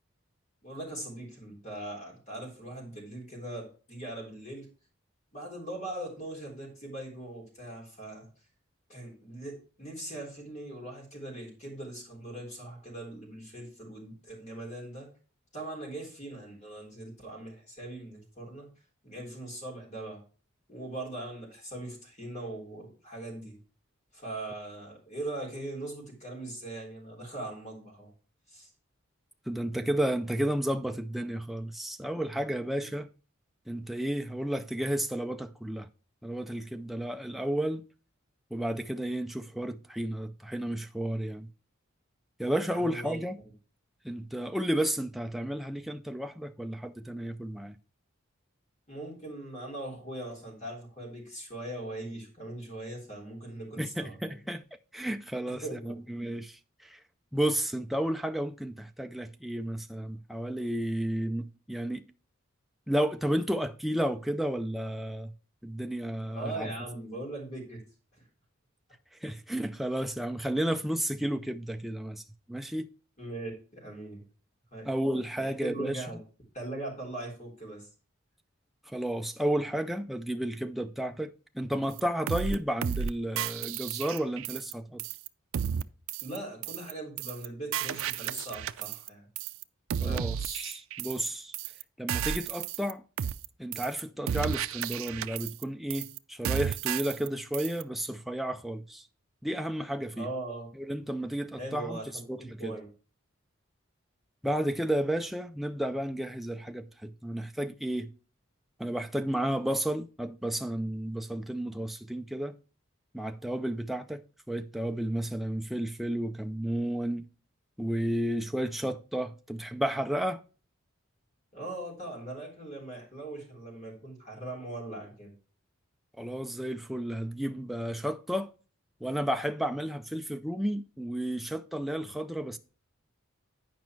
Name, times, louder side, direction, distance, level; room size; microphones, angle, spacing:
voice 1, 0.6-4.7 5.3-8.3 8.9-15.1 15.5-18.7 19.0-20.2 20.7-23.5 24.1-28.1 28.5-28.7 42.7-43.2 48.9-54.2 55.5-55.8 66.3-67.8 73.2-74.2 74.7-74.9 75.4-76.2 76.5-77.9 86.2-89.3 90.0-90.3 100.1-100.7 101.6-102.2 102.6-102.8 121.5-125.3, right 2 dB, 35° left, 3.6 m, -40 dB
voice 2, 29.5-33.1 33.7-35.9 36.2-37.9 38.5-41.5 42.4-43.4 44.0-47.8 53.8-54.6 54.9-57.0 57.3-62.0 62.9-65.3 65.6-66.7 69.1-72.2 72.5-72.9 74.8-76.0 78.9-85.0 90.0-91.5 92.0-93.0 93.6-99.1 99.4-100.3 100.8-102.0 102.3-102.8 104.4-108.1 108.8-112.6 113.1-117.3 117.8-120.4 126.2-128.5 129.0-132.6, right 1 dB, ahead, 0.3 m, -32 dB
sound 1, 82.0-82.1 82.3-82.6 82.8-83.1 83.4-84.7 85.0-85.3 85.5-85.8 86.1-86.4 86.6-86.9 87.2-87.5 87.7-89.1 89.4-89.6 89.9-91.3 91.5-91.8 92.1-92.9 93.2-93.5 93.7-94.0 94.3-95.6 95.9-96.2 96.4-97.3 97.5-97.8, right 8 dB, 80° right, 0.4 m, -33 dB
9.3 x 5.2 x 4.5 m
head